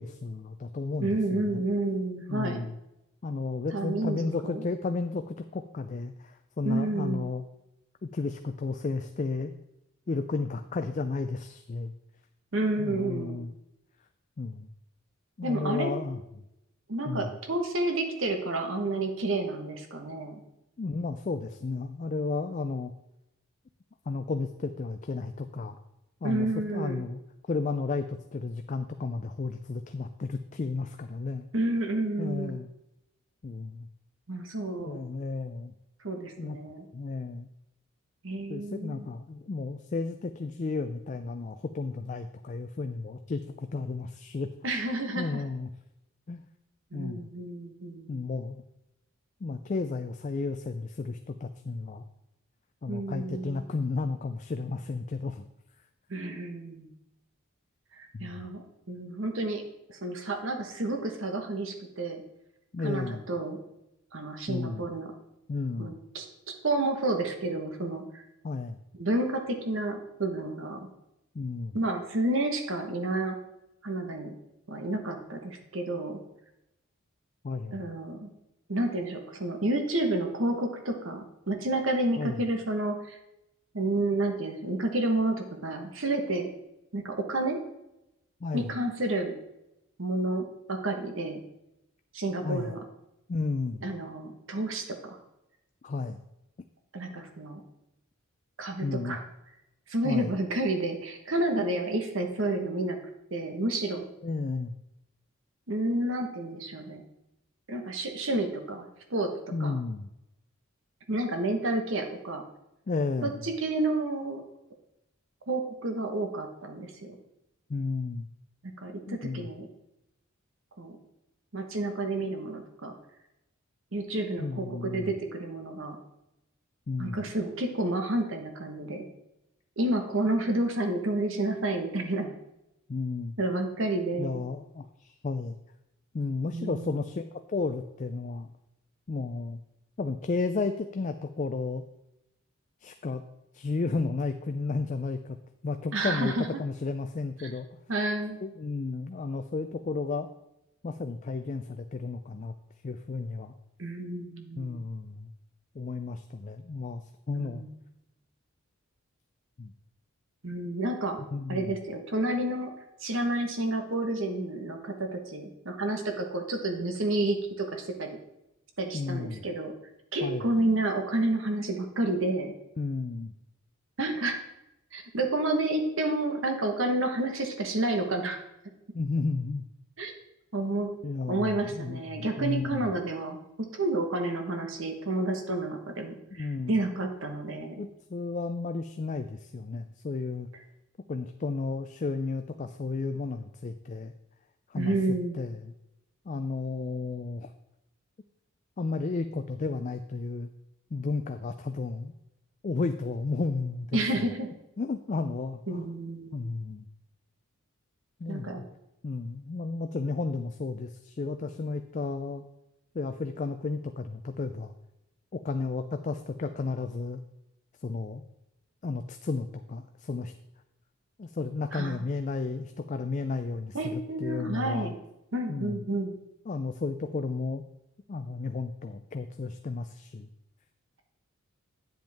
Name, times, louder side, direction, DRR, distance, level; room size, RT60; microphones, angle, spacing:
voice 1, 0.0-1.6 2.3-2.8 3.2-7.4 8.0-9.5 10.1-11.9 12.8-13.5 14.4-14.7 15.4-16.2 17.1-17.4 20.8-22.9 24.1-25.8 26.2-27.2 27.5-31.5 32.2-32.7 33.4-33.9 34.8-35.7 36.4-36.6 36.9-37.5 38.5-44.5 45.2-45.7 46.3-46.4 46.9-47.3 48.1-48.6 49.4-52.0 52.8-55.4 58.1-58.3 62.7-63.2 64.5-64.8 65.5-66.0 68.4-68.8 71.3-71.8 77.4-77.8 82.2-82.4 88.4-88.7 92.4-92.7 93.3-93.8 95.8-96.2 98.8-99.2 100.0-100.3 104.2-104.7 109.5-110.1 112.9-113.4 117.7-118.3 119.1-119.5 124.4-125.1 126.9-127.3 132.9-133.4 134.2-135.6 136.1-138.5 139.1-139.6 140.0-141.8 142.8-143.2 143.5-145.4 145.6-147.7 148.4-150.3 150.8-152.5 152.8-153.5 154.6-155.3 155.7-157.6 159.6-159.7 161.3-161.8 168.9-169.4 170.2-170.4 172.8-173.3 178.9-179.6 181.0-182.8 186.3-186.8 187.8-190.5 191.1-194.1 194.7-194.9 195.4-195.7 196.3-197.5 198.8-200.5 200.9-202.1 202.6-204.2 204.8-205.9 206.3-206.9 208.2-208.5 209.0-212.4 212.9-214.7 215.3-217.2 217.8-218.2 218.8-220.3 221.2-224.9 225.5-225.8 226.5-227.6 228.1-230.3, left 4 dB, 35° left, 8 dB, 0.3 m, -33 dB
voice 2, 1.0-2.7 3.7-4.6 6.6-7.2 12.5-13.4 15.4-16.0 16.9-20.4 26.2-27.0 31.5-32.6 34.3-35.0 36.0-36.9 38.2-39.1 44.6-45.4 46.9-48.2 52.9-53.6 56.1-56.9 58.0-59.6 59.9-62.2 62.8-63.6 64.1-65.1 65.8-66.3 66.6-68.2 69.0-70.9 71.7-73.4 73.8-74.3 74.7-76.2 77.7-78.3 78.7-83.2 83.7-86.5 86.9-87.6 88.5-89.3 90.0-91.4 92.1-92.8 93.8-95.2 96.9-97.6 98.6-99.2 99.9-103.0 103.3-104.0 105.7-107.0 107.7-109.3 109.6-109.8 111.1-112.4 113.2-114.4 115.5-117.2 118.8-119.7 120.8-121.0 121.5-122.9 123.9-126.0 127.0-129.1 129.8-132.3 133.4-134.4 136.5-137.0 145.9-146.6 147.9-148.4 153.8-154.7 157.3-157.7 160.4-161.2 161.5-162.7 163.0-168.2 168.8-169.7 170.1-172.5 174.0-174.4 174.9-178.4 180.0-180.1 180.5-180.9 181.3-187.7 194.8-195.4 203.9-204.5 205.7-206.4 208.3-208.6 221.7-222.0 223.7-225.0 225.3-226.1, right 2 dB, 60° right, 5 dB, 1.2 m, -30 dB
8.9 x 7.8 x 3.5 m, 0.88 s
head